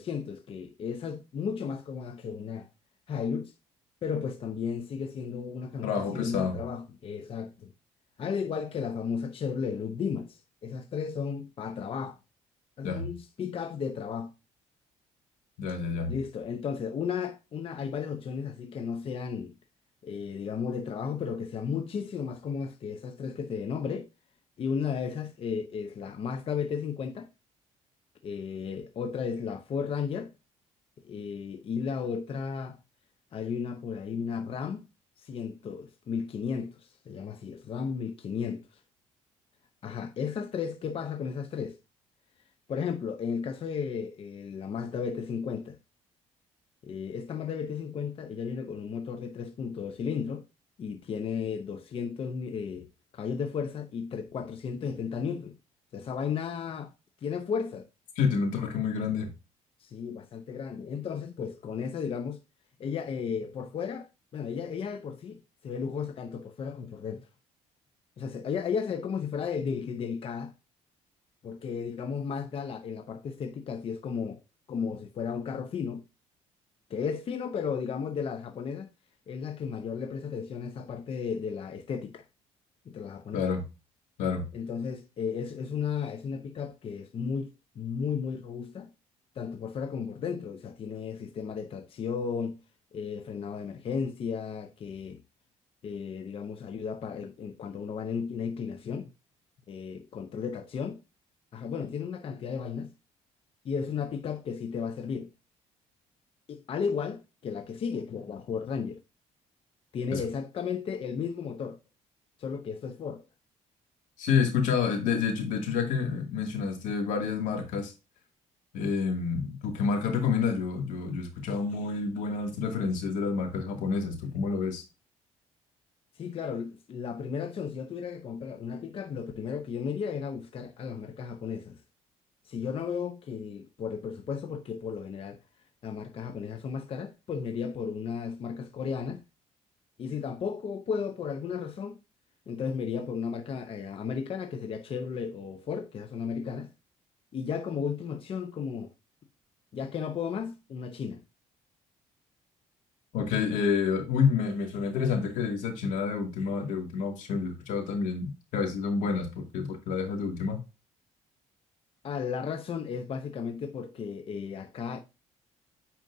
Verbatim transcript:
Siento que es mucho más cómoda que una Hilux, pero pues también sigue siendo una camioneta trabajo pesado. Trabajo. Exacto. Al igual que la famosa Chevrolet Look D-Max. Esas tres son para trabajo. Son pickups de trabajo. Ya, ya, ya. Listo. Entonces, una, una, hay varias opciones así que no sean, eh, digamos, de trabajo, pero que sean muchísimo más cómodas que esas tres que te nombré. Y una de esas eh, es la Mazda B T cincuenta. Eh, otra es la Ford Ranger. Eh, y la otra, hay una por ahí, una Ram mil quinientos. Se llama así, es Ram mil quinientos. Ajá, esas tres, ¿qué pasa con esas tres? Por ejemplo, en el caso de eh, la Mazda B T cincuenta, eh, esta Mazda B T cincuenta, ella viene con un motor de tres punto dos cilindros y tiene doscientos eh, caballos de fuerza y cuatrocientos setenta newton. O sea, esa vaina tiene fuerza. Sí, tiene un torque muy grande. Sí, bastante grande. Entonces, pues con esa, digamos, ella eh, por fuera, bueno, ella, ella de por sí se ve lujosa tanto por fuera como por dentro. O sea, se, ella, ella se ve como si fuera de, de, delicada. Porque, digamos, Mazda la, en la parte estética sí es como, como si fuera un carro fino, que es fino, pero digamos de las japonesas es la que mayor le presta atención a esa parte de, de la estética entre las japonesas. Claro, claro. Entonces, eh, es, es, una, es una pickup que es muy, muy, muy robusta, tanto por fuera como por dentro. O sea, tiene sistema de tracción, eh, frenado de emergencia, que, eh, digamos, ayuda para, en, cuando uno va en una inclinación, eh, control de tracción. Ajá, bueno, tiene una cantidad de vainas y es una pickup que sí te va a servir. Y, al igual que la que sigue, la Ford Ranger. Tiene es... exactamente el mismo motor, solo que esto es Ford. Sí, he escuchado, de, de, hecho, de hecho ya que mencionaste varias marcas, eh, ¿tú qué marcas recomiendas? Yo, yo, yo he escuchado muy buenas referencias de las marcas japonesas, ¿tú cómo lo ves? Sí, claro, la primera opción, si yo tuviera que comprar una pickup, lo primero que yo me iría era buscar a las marcas japonesas. Si yo no veo que por el presupuesto, porque por lo general las marcas japonesas son más caras, pues me iría por unas marcas coreanas. Y si tampoco puedo por alguna razón, entonces me iría por una marca eh, americana, que sería Chevrolet o Ford, que esas son americanas. Y ya como última opción, como ya que no puedo más, una china. Ok, eh, uy, me, me suena interesante que digas China de última, de última opción. Yo he escuchado también que a veces son buenas. ¿Por qué, ¿Por qué la dejas de última? Ah, la razón es básicamente porque eh, acá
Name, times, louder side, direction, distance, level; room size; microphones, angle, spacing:
voice 1, 0.0-2.7 3.1-3.5 4.0-7.7 8.2-12.2 12.8-14.3 16.1-19.5 20.0-24.1 24.6-27.3 28.2-30.3 31.0-32.8 33.3-34.9 35.2-38.8 39.8-41.8 42.7-45.8 46.8-50.5 50.8-55.6 55.9-56.9 57.2-57.9 59.8-62.4 62.8-67.3 68.2-70.5 71.4-74.4 74.7-76.0 76.9-78.9 79.3-82.2 82.9-83.5 84.5-88.9 89.3-92.6 92.9-95.2 95.8-99.1 99.7-101.0 101.5-102.9 103.6-105.3 106.5-109.0 109.9-111.8 112.4-113.2 126.1-131.8 132.4-135.4 135.8-139.2 140.0-142.0 142.5-146.7 147.3-148.9 149.7-151.2 162.0-165.0, left 6 dB, 45° left, 0.8 m, -34 dB
voice 2, 5.8-6.6 12.8-13.1 15.6-16.1 58.2-59.3 83.3-83.6 84.2-84.5 110.1-110.2 114.2-117.9 118.7-124.8 153.1-160.6, left 5 dB, 85° left, 2.3 m, -29 dB
9.2 x 4.4 x 2.6 m
cardioid pair, 105°, 13 cm